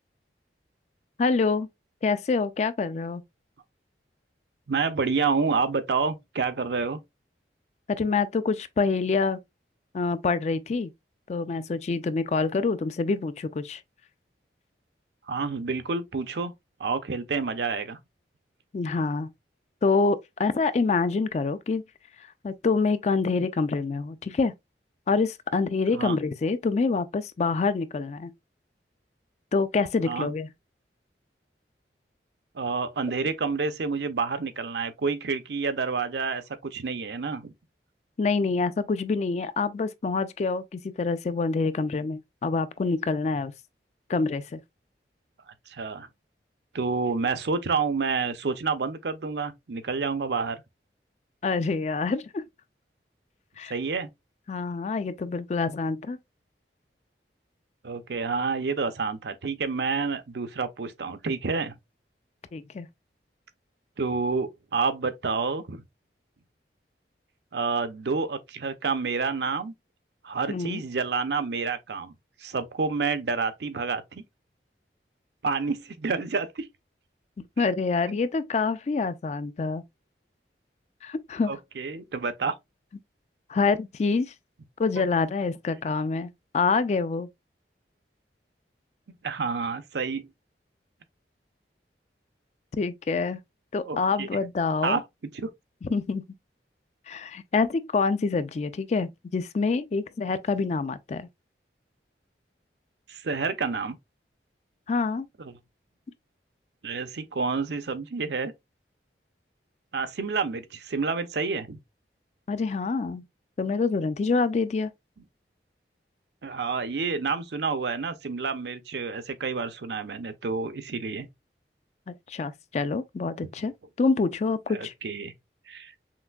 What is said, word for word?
Hello. कैसे हो? क्या कर रहे हो? मैं बढ़िया हूँ। आप बताओ क्या कर रहे हो। अरे मैं तो कुछ पहेलियाँ अ, पढ़ रही थी। तो मैं सोची तुम्हें कॉल करूँ, तुमसे भी पूछूं कुछ। हाँ बिल्कुल पूछो। आओ खेलते हैं, मजा आएगा। हाँ। तो ऐसा इमेजिन करो कि तुम एक अंधेरे कमरे में हो, ठीक है? और इस अंधेरे हाँ कमरे से तुम्हें वापस बाहर निकलना है। तो कैसे हाँ। निकलोगे? अ, अंधेरे कमरे से मुझे बाहर निकलना है, कोई खिड़की या दरवाजा ऐसा कुछ नहीं है ना। नहीं नहीं, ऐसा कुछ भी नहीं है। आप बस पहुंच गए हो किसी तरह से वो अंधेरे कमरे में। अब आपको निकलना है उस कमरे से। अच्छा, तो मैं सोच रहा हूँ, मैं सोचना बंद कर दूंगा, निकल जाऊंगा बाहर। अरे यार! सही है। हाँ हाँ, ये तो बिल्कुल आसान था। ओके, हाँ ये तो आसान था। ठीक है, मैं दूसरा पूछता हूँ, ठीक है। ठीक है। तो आप बताओ। अ, दो अक्षर का मेरा नाम, हर हम्म। चीज जलाना मेरा काम, सबको मैं डराती भगाती, पानी से डर जाती। अरे यार, ये तो काफी आसान था। ओके, तो बता। हर चीज को जलाना है इसका काम है। आग है वो। हाँ सही। ठीक है। तो आप ओके, बताओ। आप पूछो। ऐसी कौन सी सब्जी है, ठीक है, जिसमें एक शहर का भी नाम आता है? शहर का नाम? हाँ। ऐसी कौन सी सब्जी है? हाँ, शिमला मिर्च। शिमला मिर्च सही है। अरे हाँ, तुमने तो तुरंत ही जवाब दे दिया। हाँ, ये नाम सुना हुआ है ना, शिमला मिर्च, ऐसे कई बार सुना है मैंने, तो इसीलिए। अच्छा, चलो बहुत अच्छा। तुम पूछो अब कुछ। ओके,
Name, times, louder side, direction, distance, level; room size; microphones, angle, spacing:
voice 1, 1.2-1.7 2.0-3.2 8.0-9.4 9.9-10.9 11.3-13.8 18.7-19.3 19.8-21.8 22.4-24.5 25.1-28.3 29.5-30.5 38.2-43.5 44.1-44.6 51.4-52.4 53.6-53.7 54.5-56.2 62.5-62.9 70.5-70.8 77.4-79.8 81.0-81.6 83.5-84.3 84.8-87.3 92.7-93.4 93.7-95.0 95.8-96.2 97.1-101.3 104.9-105.3 112.5-113.2 113.6-114.9 122.1-123.7 124.0-124.9, left 4 dB, 40° left, 0.3 m, -26 dB
voice 2, 4.7-7.0 15.3-16.5 16.8-18.0 25.9-26.2 30.0-30.3 32.5-37.5 45.7-46.1 46.7-50.6 53.7-54.1 57.8-61.7 64.0-65.8 67.5-69.7 70.2-72.1 72.4-74.2 75.4-76.7 81.5-82.6 89.2-90.3 93.9-94.3 94.8-95.0 95.3-95.5 103.1-104.0 105.4-105.5 106.8-108.5 109.9-111.8 116.4-121.3 124.7-125.3 125.7-125.9, right 4 dB, 75° right, 0.6 m, -29 dB
5.8 x 2.6 x 2.3 m
head